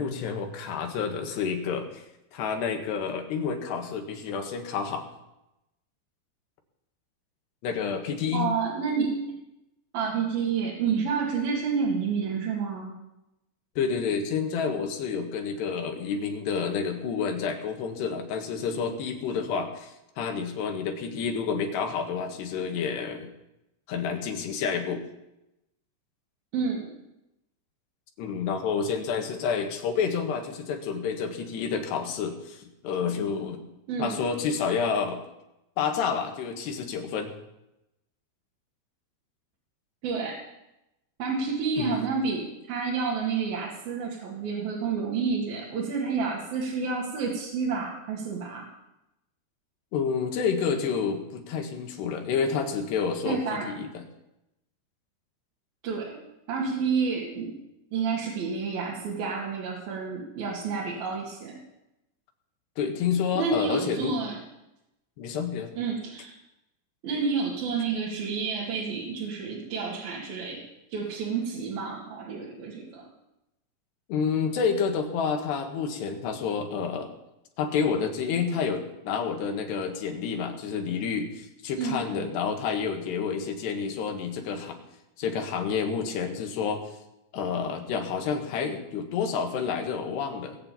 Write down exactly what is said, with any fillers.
目前我卡着的是一个，他那个英文考试必须要先考好那个 P T E。哦，那你啊，P T E，你是要直接申请移民是吗？对对对，现在我是有跟一个移民的那个顾问在沟通着了，但是是说第一步的话，他你说你的 P T E 如果没搞好的话，其实也很难进行下一步。嗯，嗯，然后现在是在筹备中吧，就是在准备这 P T E 的考试，呃，就他说嗯，最少要八炸吧，就七十九分。对，反正 P T E 好像嗯，比他要的那个雅思的成绩会更容易一些。我记得他雅思是要四个七吧，还是四个八？嗯，这个就不太清楚了，因为他只给我说 对，反 P T E 的。对，然后 P T E 应该是比那个雅思加的那个分儿要性价比高一些。对，听说那你呃，而且如有做，你说你说。嗯，那你有做那个职业背景就是调查之类的，就评级嘛？好像有一个这个。嗯，这个的话，他目前他说，呃，他给我的这，因为他有拿我的那个简历嘛，就是履历去看的，然后他也有给我一些建议，说你这个行这个行业目前是说，呃，要好像还有多少分来着，我忘了。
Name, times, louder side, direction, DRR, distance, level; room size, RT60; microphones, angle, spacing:
voice 1, 0.0-2.1 2.3-5.1 7.6-8.5 13.8-23.3 23.9-25.0 28.2-33.6 34.0-35.2 35.8-37.3 41.8-42.0 49.9-54.0 62.8-64.2 65.2-65.7 74.1-77.1 77.6-84.8 85.2-86.8 87.3-90.6, left 6 dB, 70° left, 4 dB, 3.5 m, -29 dB
voice 2, 8.3-9.3 9.9-12.9 26.5-26.8 33.9-34.2 40.0-40.4 41.2-48.7 53.3-53.7 55.8-56.2 56.5-57.5 57.9-61.6 63.3-64.4 65.8-66.4 67.0-70.6 70.9-73.0 81.8-82.4, right 5 dB, 55° right, -5 dB, 3.8 m, -29 dB
19.5 x 6.8 x 8.4 m, 0.90 s
omnidirectional pair, 5.4 m